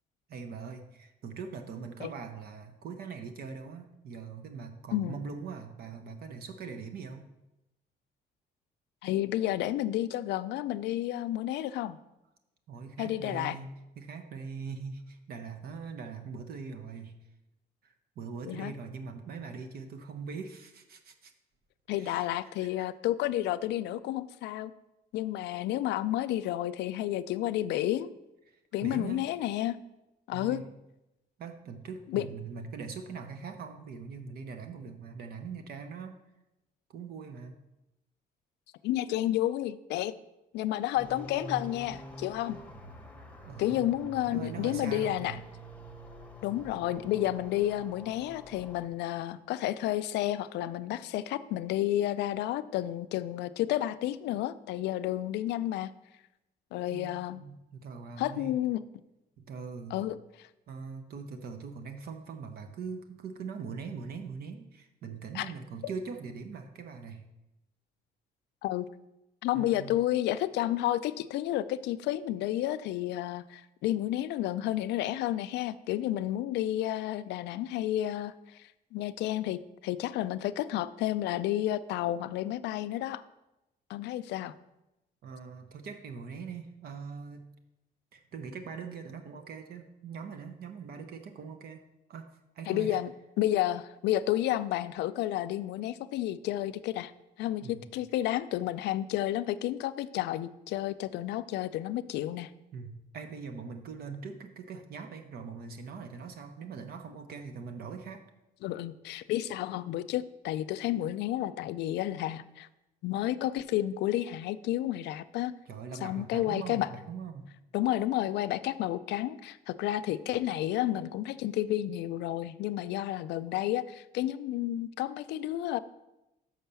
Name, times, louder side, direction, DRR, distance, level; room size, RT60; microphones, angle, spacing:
voice 1, 0.3-7.3 12.7-13.7 14.0-17.1 17.8-21.3 21.9-22.9 28.5-29.3 30.3-30.6 31.4-36.2 36.9-37.6 43.4-43.9 44.3-45.4 56.9-58.5 59.4-60.0 60.7-67.2 69.5-70.0 84.1-84.2 85.2-87.4 88.1-91.8 92.1-92.3 92.5-93.0 97.6-97.8 102.7-108.3 115.7-117.5, right 5 dB, 65° right, 7 dB, 0.8 m, -42 dB
voice 2, 9.0-12.0 13.0-13.6 18.5-18.7 21.9-24.7 25.1-28.1 28.7-29.8 30.3-30.6 32.1-32.3 38.8-40.1 40.5-42.6 43.6-45.4 46.4-55.9 56.7-57.4 58.2-58.8 59.9-60.2 65.3-65.5 68.6-68.9 69.4-78.3 78.9-83.2 83.9-84.5 92.7-93.1 93.4-97.1 97.4-102.5 108.6-112.7 113.0-115.5 116.0-116.9 117.7-125.8, left 13 dB, 90° left, 14 dB, 0.4 m, -31 dB
sound 1, 41.0-48.9, right 1 dB, 10° left, 0.9 m, -46 dB
6.3 x 5.5 x 6.9 m, 0.94 s
cardioid pair, 120°, 17 cm